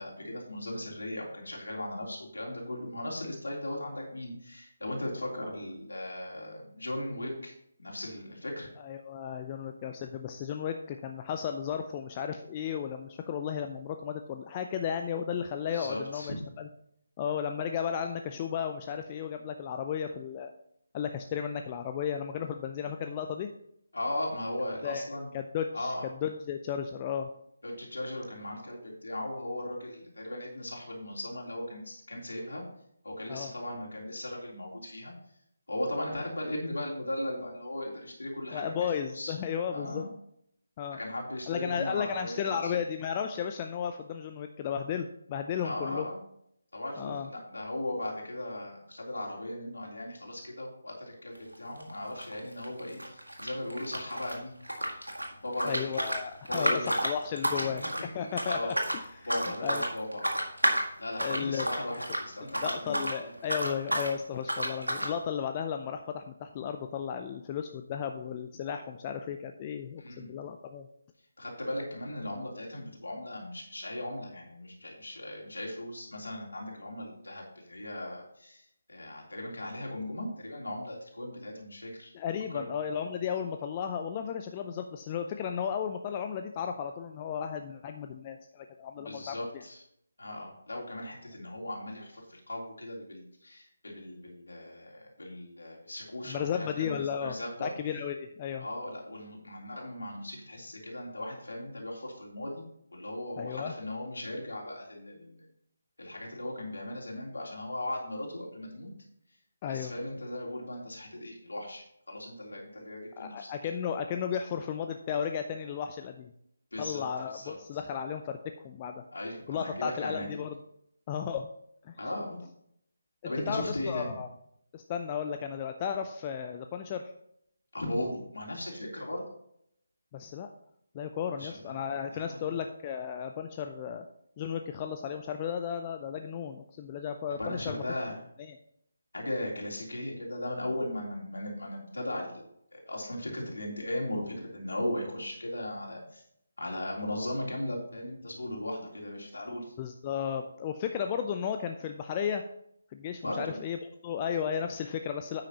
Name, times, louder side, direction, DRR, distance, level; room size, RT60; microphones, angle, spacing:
voice 1, 0.0-7.5 7.8-8.7 15.7-16.4 23.9-25.3 25.7-26.1 27.6-32.6 33.0-35.1 35.7-39.3 39.7-40.0 40.9-42.7 45.6-46.2 46.7-54.6 55.4-55.9 56.5-57.0 57.6-58.7 59.2-60.3 61.0-63.3 70.0-70.4 71.4-78.6 78.9-82.1 82.5-82.6 88.9-89.8 90.2-97.7 98.6-102.6 102.9-105.5 106.0-108.9 109.7-113.5 116.7-117.6 119.1-120.3 122.0-122.4 123.2-124.1 127.7-129.2 131.3-131.8 132.1-132.6 137.4-138.2 139.1-146.2 146.6-149.7 153.2-153.6, left 1 dB, 65° left, -2 dB, 3.3 m, -37 dB
voice 2, 8.8-16.7 17.2-20.5 20.9-23.5 24.8-25.0 25.3-25.9 26.2-27.3 33.3-33.5 38.5-40.1 40.8-41.0 41.5-46.0 47.0-47.3 55.6-59.3 59.6-59.8 61.2-61.7 62.4-70.9 82.1-89.6 96.3-97.4 97.6-98.7 103.4-103.7 109.6-109.9 113.2-116.3 116.8-118.4 118.6-119.0 119.5-120.5 121.1-121.5 121.8-122.0 123.2-124.3 124.7-127.0 130.1-130.5 130.9-134.1 134.4-137.8 138.4-138.6 149.8-152.4 152.9-155.4, left 8 dB, 25° left, 6 dB, 0.5 m, -34 dB
sound 1, 51.3-51.5 51.8-54.4 54.6-63.2 63.4-64.1 64.5-65.1, equal, 90° right, 1.9 m, -31 dB
9.9 x 8.7 x 2.9 m, 0.71 s
figure-of-eight pair, 150°, 0 cm